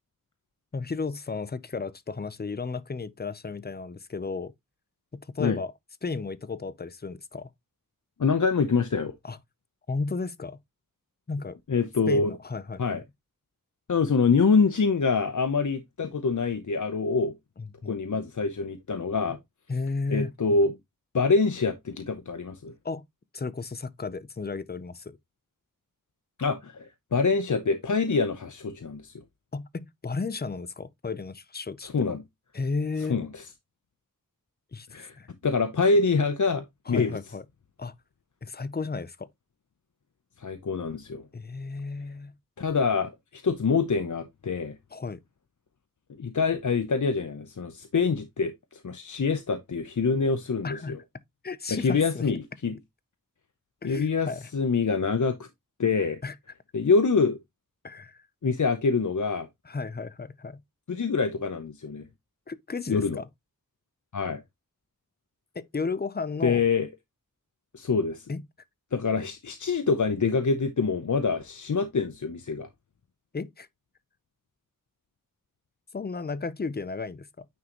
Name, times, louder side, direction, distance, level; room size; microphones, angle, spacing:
voice 1, 0.7-4.5 5.1-5.7 6.0-7.5 9.2-9.4 9.9-10.6 11.3-11.6 12.1-13.0 17.6-18.0 19.7-20.3 22.8-23.0 23.3-25.2 29.5-31.9 32.5-33.2 34.7-35.3 36.9-37.4 37.8-37.9 38.4-39.3 41.3-42.3 44.9-45.2 50.6-51.0 51.4-52.3 53.8-54.5 56.2-56.3 57.8-58.2 59.7-60.6 62.5-63.3 65.5-66.6 68.3-68.4 73.3-73.7 75.9-77.4, left 4 dB, 30° left, 0.6 m, -33 dB
voice 2, 8.2-9.1 11.7-12.3 12.8-13.0 13.9-17.3 17.9-19.4 20.1-20.7 21.1-22.7 26.4-29.1 31.8-32.2 33.1-33.4 34.9-35.2 35.4-37.2 40.4-41.2 42.6-44.8 46.2-51.0 51.7-52.7 53.8-55.5 55.8-56.2 56.7-57.4 58.4-59.5 60.9-62.0 62.9-63.2 64.1-64.4 66.4-66.9 67.7-68.3 68.9-72.7, left 4 dB, 60° left, 0.7 m, -25 dB
9.3 x 3.8 x 2.9 m
wide cardioid pair, 70°, 34 cm